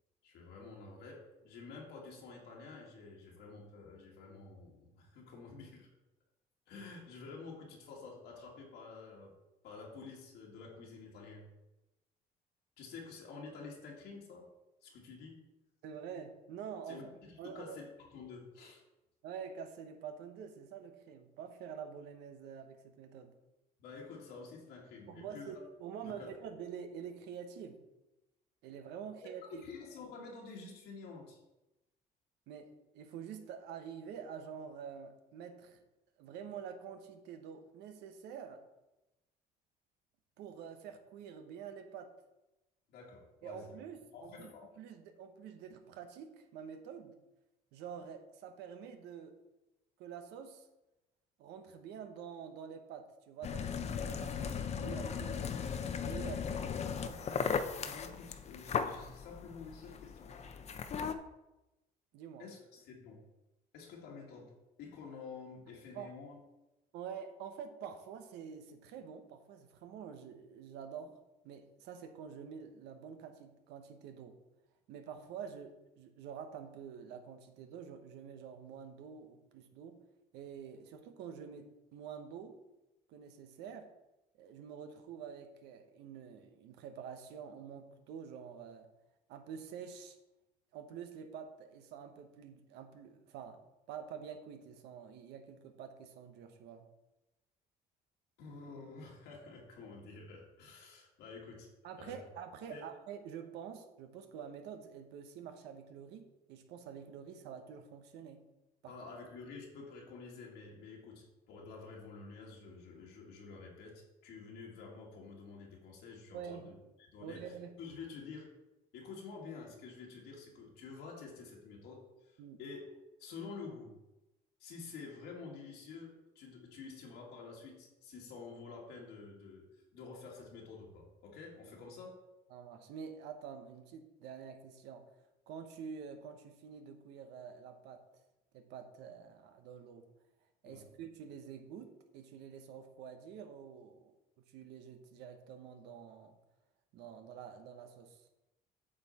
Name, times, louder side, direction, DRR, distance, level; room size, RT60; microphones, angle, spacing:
voice 1, 0.2-5.9 6.7-9.3 9.6-11.5 12.8-14.5 14.8-15.3 16.9-17.0 17.3-18.8 23.8-25.6 26.0-26.3 29.4-31.4 42.9-43.7 44.1-44.6 57.2-60.8 62.4-63.2 63.7-64.5 64.8-66.4 98.4-101.7 102.0-102.3 102.7-102.8 108.9-116.7 117.0-117.4 117.8-118.5 118.9-122.8 123.2-123.9 124.6-132.2 140.7-140.8, left 4 dB, 85° left, -2 dB, 2.2 m, -49 dB
voice 2, 15.8-17.0 17.4-17.8 19.2-23.3 25.1-27.8 28.6-29.6 32.5-35.8 36.2-38.6 40.4-42.1 43.4-47.2 47.7-49.3 50.0-50.7 51.4-56.5 56.9-57.3 62.1-62.5 65.9-66.1 66.9-71.2 71.4-74.4 74.9-80.0 80.3-82.6 83.1-83.9 84.4-88.9 89.3-90.2 90.7-93.6 93.9-96.9 101.8-108.5 108.8-108.9 116.3-116.8 117.2-117.8 122.4-122.6 132.5-135.0 135.5-138.0 138.5-140.1 140.6-144.1 144.5-146.4 146.9-148.3, right 7 dB, 90° right, 7 dB, 1.1 m, -47 dB
sound 1, 53.4-61.1, left 6 dB, 40° left, 0.7 m, -37 dB
8.6 x 6.6 x 4.2 m, 0.97 s
cardioid pair, 110°, 17 cm